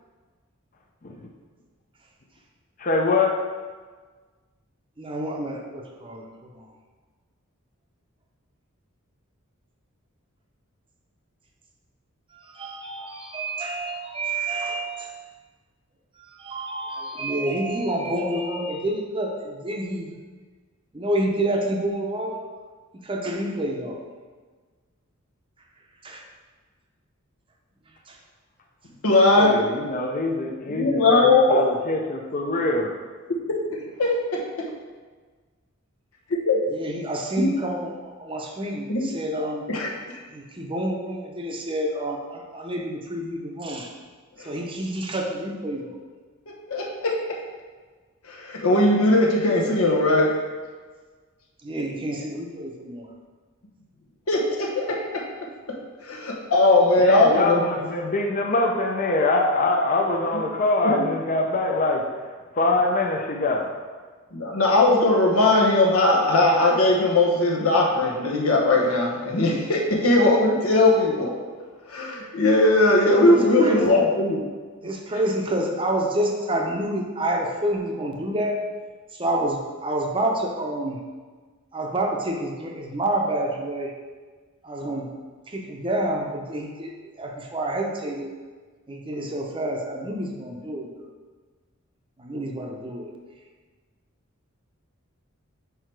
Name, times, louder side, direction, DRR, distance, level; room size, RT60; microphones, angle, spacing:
voice 1, 2.8-3.4 29.3-33.0 57.0-62.0 62.5-63.7, left 2 dB, 40° left, 1 dB, 0.5 m, -24 dB
voice 2, 5.0-6.7 12.3-15.3 16.2-20.1 20.9-22.5 23.0-24.0 26.0-26.2 28.1-28.2 36.7-39.6 40.3-43.9 44.4-45.9 51.6-53.1 73.3-74.0 74.8-78.6 79.1-81.0 81.7-83.9 84.6-85.1 85.5-88.3 88.9-90.9 92.2-93.2, right 1 dB, 25° right, 1 dB, 0.6 m, -28 dB
voice 3, 29.0-29.6 30.7-31.6 33.3-34.7 36.5-36.6 37.4-37.5 38.9-39.0 39.7-39.9 44.4-44.5 46.7-47.1 48.3-50.3 54.3-55.2 56.0-57.6 60.8-61.0 64.3-71.3 71.9-74.4, left 2 dB, 85° left, -1 dB, 1.1 m, -19 dB
4.9 x 4.7 x 4.6 m, 1.4 s
head